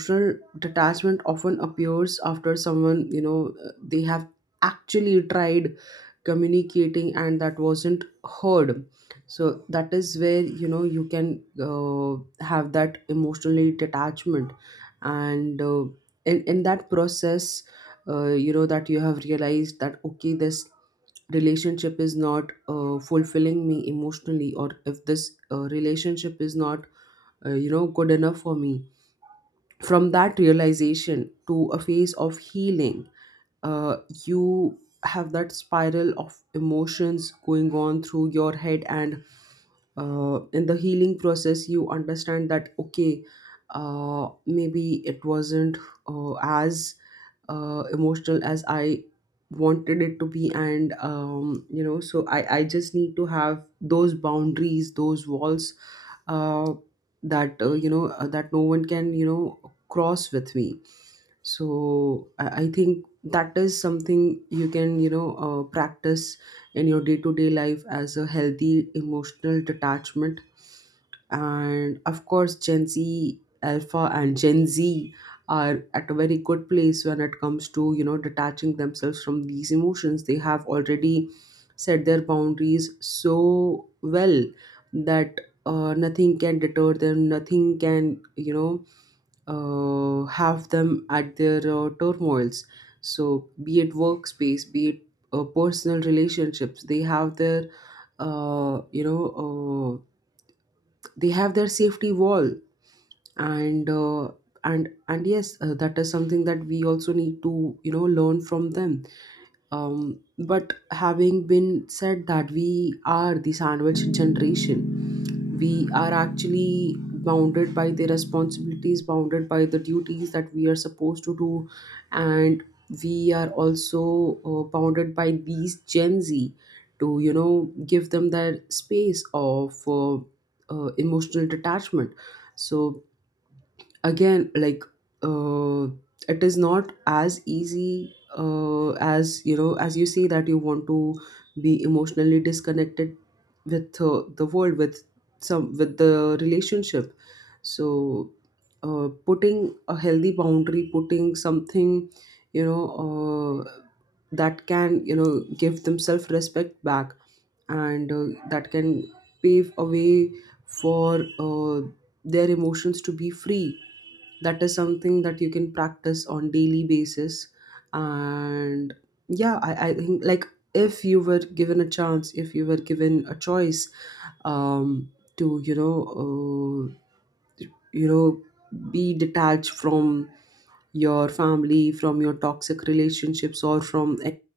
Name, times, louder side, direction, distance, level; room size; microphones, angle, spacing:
voice 1, 0.0-4.3 4.6-8.8 9.3-15.9 16.3-20.6 21.3-26.8 27.4-28.8 29.8-33.0 33.6-34.8 35.0-39.2 40.0-49.0 49.5-56.8 57.2-59.5 59.9-60.8 61.4-70.4 71.3-73.3 73.6-81.3 81.8-85.3 85.7-88.8 89.5-95.0 95.3-100.0 101.2-102.6 103.4-104.3 104.6-109.4 109.7-114.8 115.5-122.6 122.9-130.2 130.7-133.0 134.0-134.8 135.2-136.0 136.3-143.2 143.7-144.9 145.4-147.1 147.6-148.3 148.8-152.1 152.5-153.8 154.3-157.1 157.7-159.1 159.4-160.4 160.8-161.9 162.2-168.9 169.3-170.5 170.7-175.1 175.4-176.9 177.6-177.7 177.9-178.4 178.7-180.3 180.9-184.3, right 2 dB, 15° right, 0.3 m, -24 dB
Piano, 113.9-119.0, equal, 50° left, 1.5 m, -29 dB
7.2 x 5.1 x 3.0 m
head